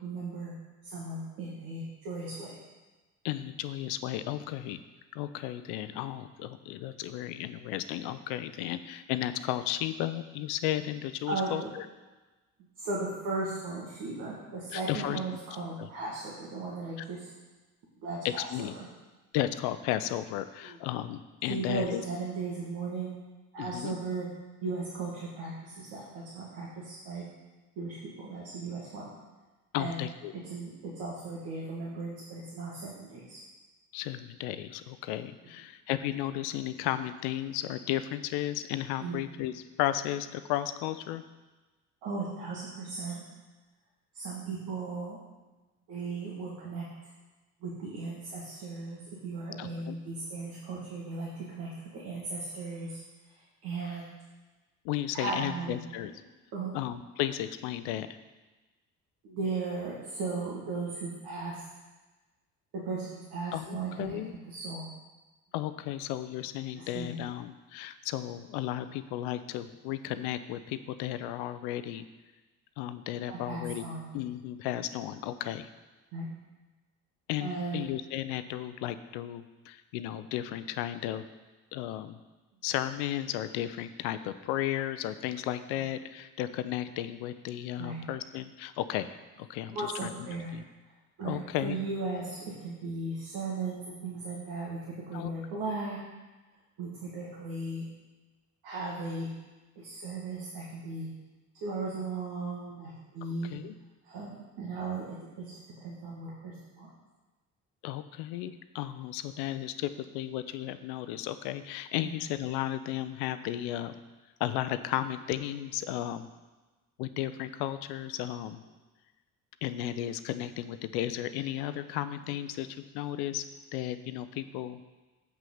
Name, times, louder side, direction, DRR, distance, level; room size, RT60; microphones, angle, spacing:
voice 1, 0.0-0.5 0.8-2.5 11.3-11.7 12.8-17.3 18.0-18.2 18.6-18.7 20.6-20.8 21.5-23.1 23.5-24.3 24.6-27.2 27.8-29.0 29.8-30.0 30.5-33.4 39.0-39.2 42.0-43.2 44.1-45.2 45.9-46.9 47.6-53.0 53.6-54.1 55.1-55.8 56.5-56.7 59.2-61.6 62.7-64.2 64.5-64.9 66.8-67.2 73.3-74.0 76.1-76.3 77.4-77.9 87.8-88.0 89.7-90.5 91.2-92.4 92.6-96.0 96.8-97.8 98.6-99.3 99.8-101.1 101.6-103.5 104.0-106.9 112.0-112.1, right 3 dB, 70° right, -5 dB, 2.1 m, -36 dB
voice 2, 3.2-4.8 5.1-11.9 14.7-15.2 15.8-15.9 18.2-18.7 19.3-22.0 23.6-24.0 29.7-30.3 33.9-41.2 49.6-49.9 54.8-56.1 56.7-58.2 63.5-64.3 65.5-72.0 72.8-73.8 74.1-75.7 77.3-81.2 81.7-82.2 82.6-90.6 91.2-91.8 95.1-95.3 103.4-103.8 107.8-114.0 114.4-116.3 117.0-118.6 119.6-122.7 122.9-123.5 123.7-124.8, left 13 dB, 75° left, 12 dB, 0.6 m, -34 dB
7.5 x 6.0 x 5.6 m, 1.2 s
hypercardioid pair, 55°, 40 cm